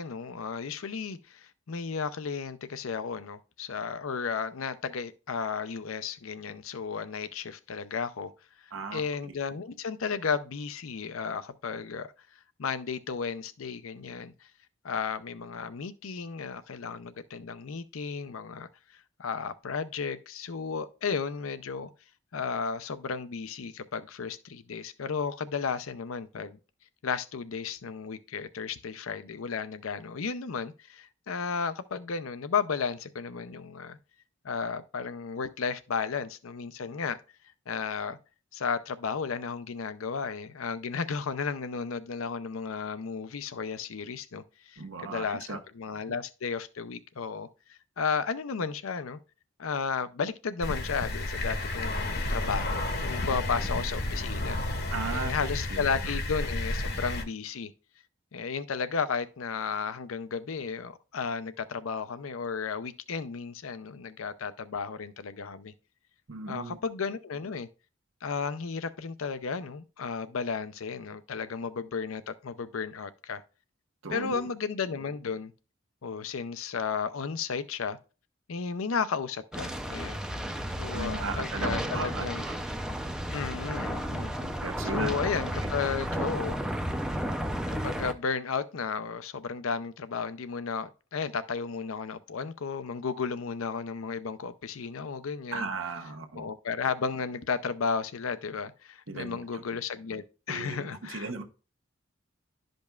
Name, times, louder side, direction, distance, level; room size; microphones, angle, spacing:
voice 1, 0.0-8.3 8.6-12.1 12.6-14.5 14.8-21.9 22.3-26.6 27.0-34.0 34.4-37.2 37.7-38.2 38.5-49.2 49.6-54.6 55.0-57.7 58.3-65.7 66.5-67.7 68.2-73.4 74.1-75.5 76.0-78.0 78.5-80.2 80.8-82.4 83.3-84.3 84.8-86.6 87.8-101.4, left 5 dB, 85° left, 0.6 m, -34 dB
voice 2, 8.7-9.3 44.8-45.6 53.3-53.4 54.9-55.3 55.7-56.2 66.3-66.8 74.0-74.4 80.9-82.6 84.4-85.1 85.5-85.7 86.2-86.3 95.5-96.4 99.1-99.6 100.5-101.4, right 4 dB, 75° right, 1.1 m, -37 dB
sound 1, 50.6-57.2, left 1 dB, 50° left, 1.0 m, -31 dB
sound 2, 79.5-88.1, equal, 5° right, 0.5 m, -33 dB
11.5 x 5.2 x 2.4 m
head